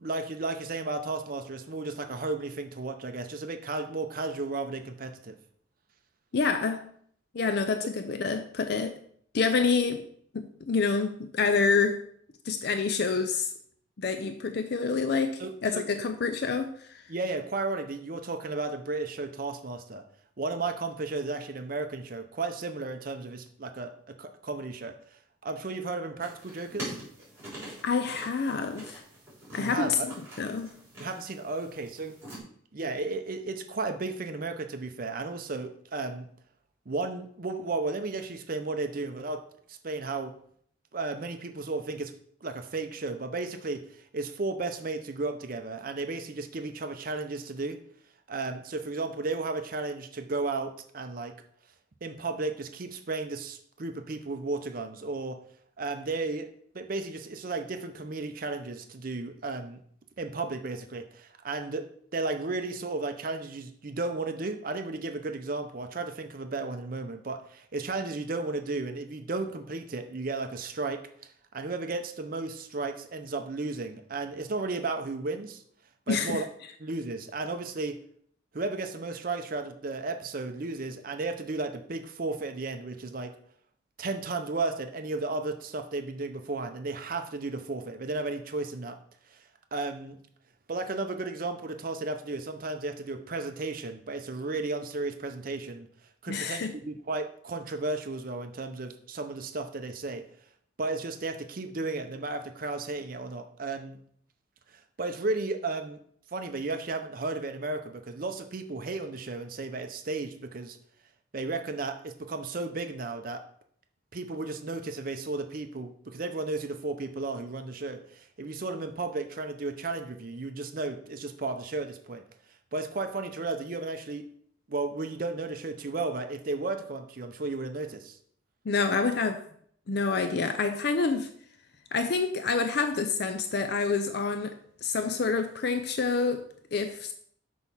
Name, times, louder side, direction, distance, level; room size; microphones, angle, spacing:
voice 1, 0.0-5.3 15.4-16.0 17.1-20.0 20.4-27.0 29.6-30.1 31.0-32.2 32.7-36.3 36.9-40.3 40.9-42.2 42.4-47.8 48.3-51.4 52.0-55.4 55.8-59.8 60.2-71.1 71.5-75.6 76.1-76.4 76.8-78.0 78.5-83.4 84.0-89.0 89.3-89.4 89.7-90.2 90.7-95.9 96.2-100.3 100.8-104.0 104.7-106.0 106.3-110.8 111.3-113.4 114.1-122.2 122.7-124.3 124.7-128.2, right 3 dB, 45° right, 0.6 m, -34 dB
voice 2, 6.3-6.9 7.3-9.0 9.3-10.1 10.3-12.0 12.5-13.5 14.0-17.0 27.8-29.0 29.5-30.0 30.4-30.8 76.1-76.4 96.3-96.7 128.7-129.4 129.9-131.3 131.9-134.6 134.8-137.1, left 4 dB, 55° left, 0.5 m, -27 dB
sound 1, 26.2-32.4, right 1 dB, 15° right, 3.5 m, -44 dB
6.3 x 4.5 x 5.5 m
head